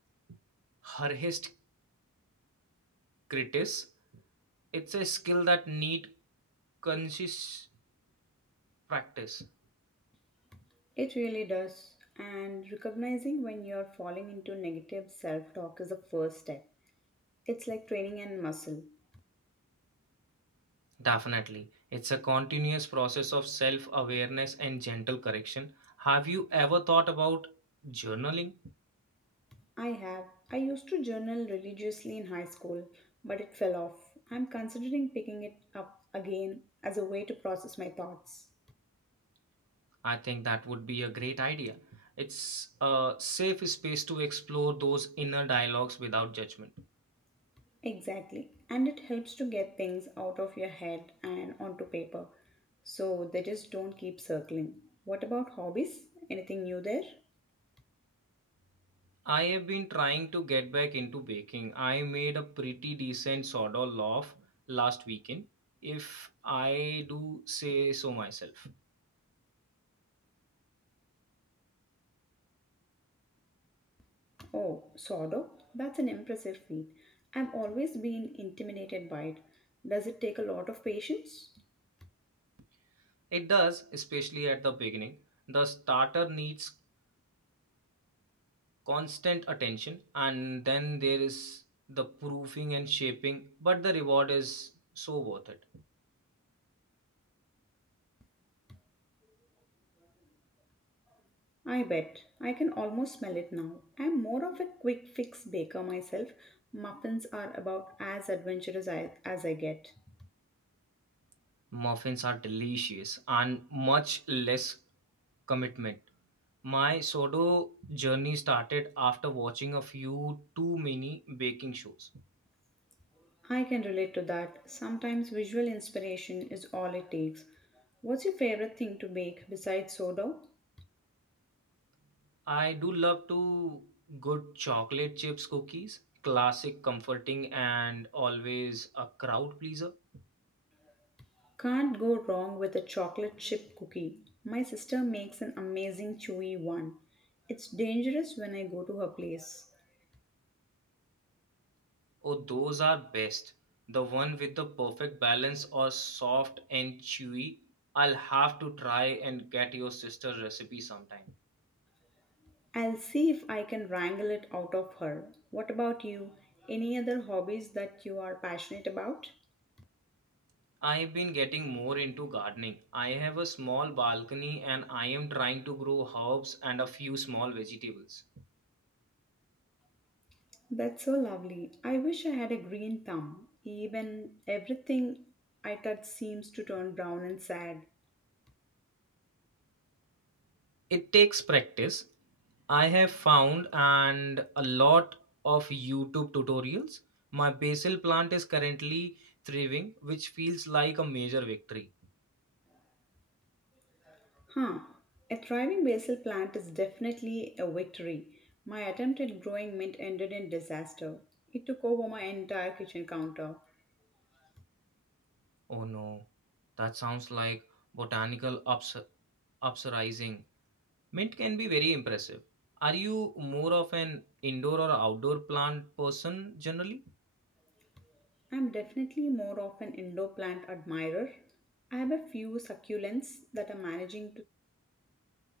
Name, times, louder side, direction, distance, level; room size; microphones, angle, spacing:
voice 1, 0.8-1.5 3.3-3.9 4.7-6.1 6.8-7.6 8.9-9.5 21.0-27.5 27.8-28.6 40.0-41.8 42.2-46.7 59.3-64.3 64.7-65.4 65.8-68.7 83.3-85.2 85.5-86.7 88.9-91.6 91.9-94.7 95.0-95.6 111.7-114.8 115.5-116.0 116.6-122.1 132.5-136.0 136.2-139.9 152.2-153.5 153.9-157.6 157.9-161.2 170.8-178.2 190.9-192.0 192.7-195.2 195.4-197.0 197.3-199.1 199.5-201.9 215.7-216.2 216.8-217.6 217.9-219.0 219.6-220.4 221.1-222.4 222.8-227.0, right 3 dB, 75° right, 0.8 m, -31 dB
voice 2, 11.0-16.7 17.5-19.0 29.8-38.4 47.8-52.4 52.9-57.2 74.4-79.4 79.8-81.5 98.7-98.8 101.6-109.9 123.4-127.5 128.0-130.5 141.6-147.0 147.5-149.7 162.7-169.4 180.7-185.2 185.6-187.8 204.1-204.2 204.5-205.0 205.3-208.4 208.7-211.3 211.5-213.6 228.5-231.5 231.9-234.4, equal, ahead, 0.4 m, -36 dB
3.1 x 2.1 x 2.9 m
head